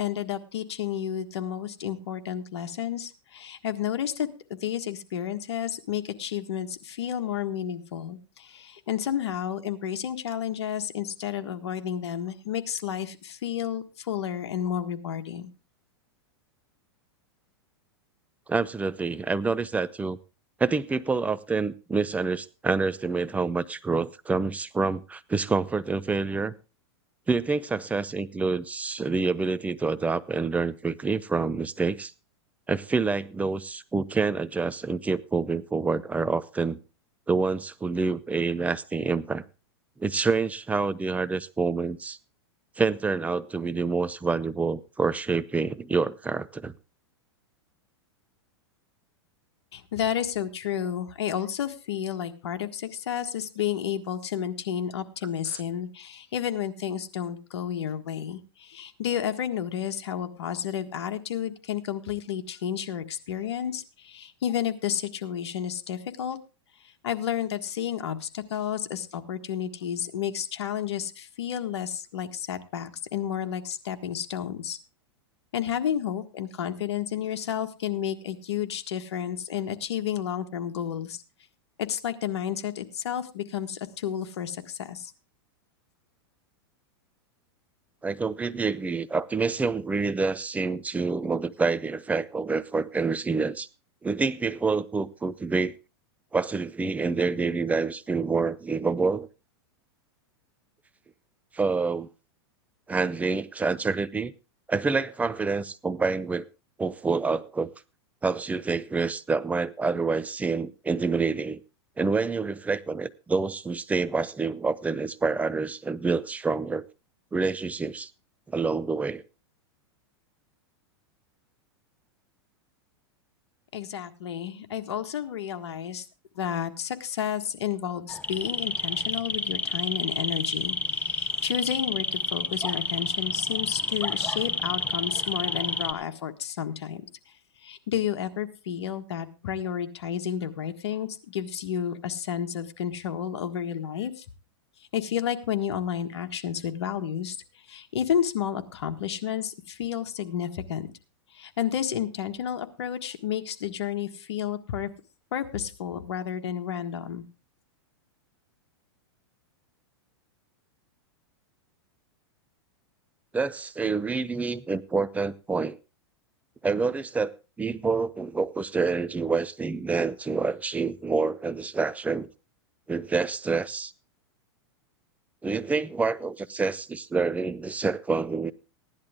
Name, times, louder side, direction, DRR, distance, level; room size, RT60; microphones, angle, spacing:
voice 1, 0.0-4.3 4.6-15.5 49.7-66.4 67.0-74.8 75.5-81.2 81.8-85.1 123.7-126.0 126.3-137.0 137.6-144.2 144.9-147.4 147.7-150.9 151.3-154.9 155.3-157.2, left 9 dB, 75° left, 7 dB, 1.6 m, -31 dB
voice 2, 18.5-20.2 20.6-26.5 27.3-32.1 32.7-36.8 37.3-39.4 40.0-42.2 42.8-46.7 55.5-55.6 88.0-93.7 94.0-95.7 96.3-99.3 101.5-102.1 102.9-104.3 104.7-106.4 106.8-107.7 108.2-111.6 112.0-116.9 117.3-118.1 118.5-119.2 163.3-165.8 166.6-167.3 167.6-172.3 172.9-173.9 175.4-178.5, right 4 dB, 10° right, 14 dB, 0.7 m, -27 dB
sound 1, 128.1-135.9, left 3 dB, 10° left, 0.9 m, -29 dB
15.5 x 11.0 x 3.6 m, 0.32 s
hypercardioid pair, 120°, 14 cm